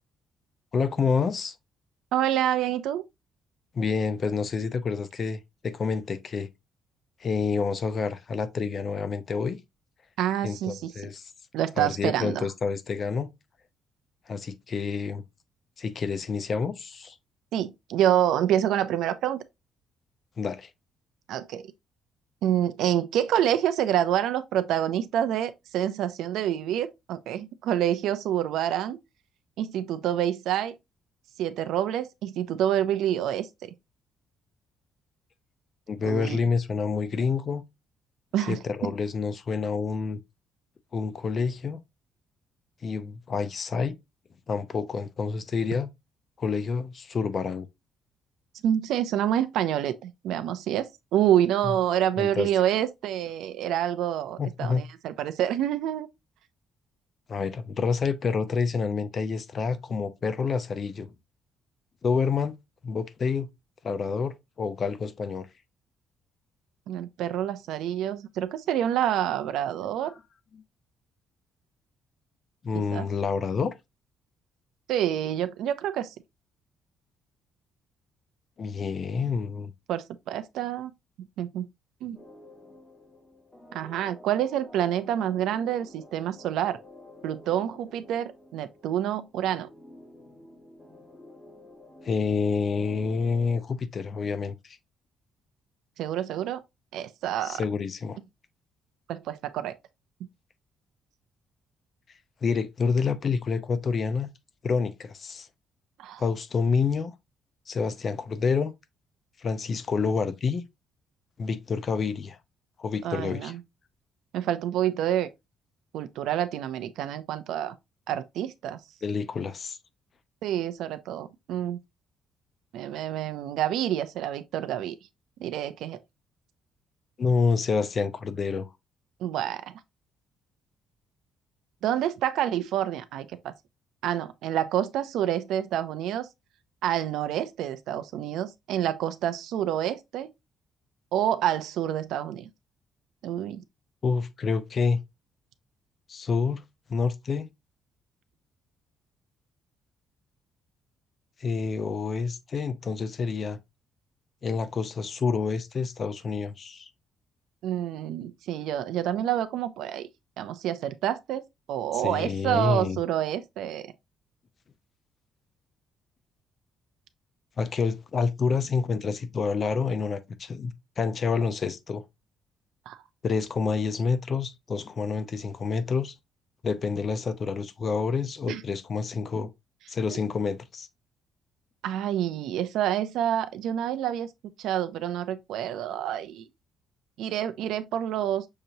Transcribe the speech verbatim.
Hola, ¿cómo vas? Hola, bien, ¿y tú? Bien, pues no sé si te acuerdas que te comenté que eh, íbamos a jugar a la trivia nuevamente hoy. Ah, sí, sí, sí. Entonces, Lo a estaba ver si de pronto esperando. esta vez te gano. Así que, si quieres, iniciamos. Sí, yo empiezo con la primera pregunta. Dale. Ok. Mm, ¿En qué colegio se graduaron los protagonistas de Sensación de Vivir? Ok. Colegio Suburban, Instituto Bayside, Siete Robles, Instituto Beverly Oeste. Beverly Mm, me suena muy gringo. Siete Robles no suena a un, un colegio. Y Bayside tampoco. Entonces te diría Colegio Zurbarán. Sí, suena muy españolete. Veamos si es. Uy, no, era Beverly Fantástico. Oeste, era algo estadounidense al parecer. A ver, raza de perro tradicionalmente adiestrada como perro lazarillo. Doberman, Bobtail, Labrador o Galgo español. El perro Lazarillo, creo que sería un labrador, Mm, quizás. Labrador. Sí, yo, yo creo que sí, Bien. por supuesto. Ajá, ¿cuál es el planeta más grande del sistema solar? Plutón, Júpiter, Neptuno, Urano. Eh, Júpiter, obviamente. ¿Seguro, seguro? Esa Segurísimo. respuesta correcta. Director de la película ecuatoriana Crónicas. Fausto Miño, Sebastián Cordero, Francisco Lobardí, Víctor Gaviria o Víctor Ay, Gaviria. no. Me falta un poquito de cultura latinoamericana en cuanto a artistas. Películas. Sí, sobre todo. Mm, me- me- me- Gaviria será Víctor Gaviria. Diré que es él. No, Sebastián Cordero. Bueno. ¿Dónde está California? Ay, qué fácil. Ah, no, en la costa sureste de Estados Unidos, al noreste de Estados Unidos, en la costa suroeste o al sur de Estados Unidos. Uy, Uf, creo que sur, norte, eh, oeste, entonces sería en la costa suroeste de Estados Unidos. mm, sí, yo, yo también la veo como por ahí. Veamos si acertaste. Oh, eso, Sí. suroeste. ¿A qué al- altura se encuentra situado el aro en una cancha, cancha de baloncesto? Tres coma diez metros, dos coma noventa y cinco metros, depende de la estatura de los jugadores, o tres coma cinco cero cinco metros. Ay, esa, esa, yo una vez la había escuchado, pero no recuerdo. Ay, iré, iré por los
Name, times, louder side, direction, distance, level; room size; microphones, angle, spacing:
voice 1, 0.7-1.5 3.7-6.5 7.2-9.6 10.4-11.2 11.8-13.3 14.3-15.2 15.8-17.1 20.4-20.7 35.9-37.6 38.5-40.2 40.9-41.8 42.8-43.9 44.5-45.9 46.4-47.7 51.6-51.7 52.2-52.5 54.4-54.8 57.3-61.1 62.0-62.5 62.8-63.5 63.8-65.5 72.6-73.7 78.6-79.7 92.0-94.8 97.4-98.2 102.4-104.3 104.6-105.5 106.2-107.1 107.7-108.7 109.4-110.6 111.4-112.4 112.8-113.5 119.0-119.8 127.2-128.7 144.0-145.0 146.1-146.6 146.9-147.5 151.4-153.6 154.4-156.9 161.9-163.0 167.6-172.0 173.2-176.1 176.6-179.5 179.9-180.9, left 5 dB, 30° left, 0.5 m, -28 dB
voice 2, 2.1-3.0 10.2-11.1 11.5-12.5 17.5-19.4 21.3-21.7 22.4-29.0 29.6-30.7 31.4-33.7 36.0-36.4 38.3-38.9 48.6-56.1 66.9-70.1 72.9-73.1 74.9-76.1 79.9-80.9 81.2-81.7 82.0-82.2 83.7-86.8 87.2-89.7 96.0-96.6 96.9-97.6 99.1-99.7 106.0-106.2 113.0-113.6 114.3-115.3 115.9-117.7 118.1-118.8 120.4-121.8 122.7-125.0 125.4-126.0 129.2-129.8 131.8-133.5 134.0-136.3 136.8-140.3 141.1-142.5 143.2-143.6 157.6-160.1 160.4-161.4 161.7-163.9 172.9-173.0 178.5-178.6 181.8-184.3 184.6-186.5 187.2-188.5, right 11 dB, 80° right, 0.5 m, -27 dB
sound 1, 82.1-93.6, left 2 dB, 10° left, 1.1 m, -50 dB
6.5 x 2.9 x 2.7 m
cardioid pair, 170°, 0 cm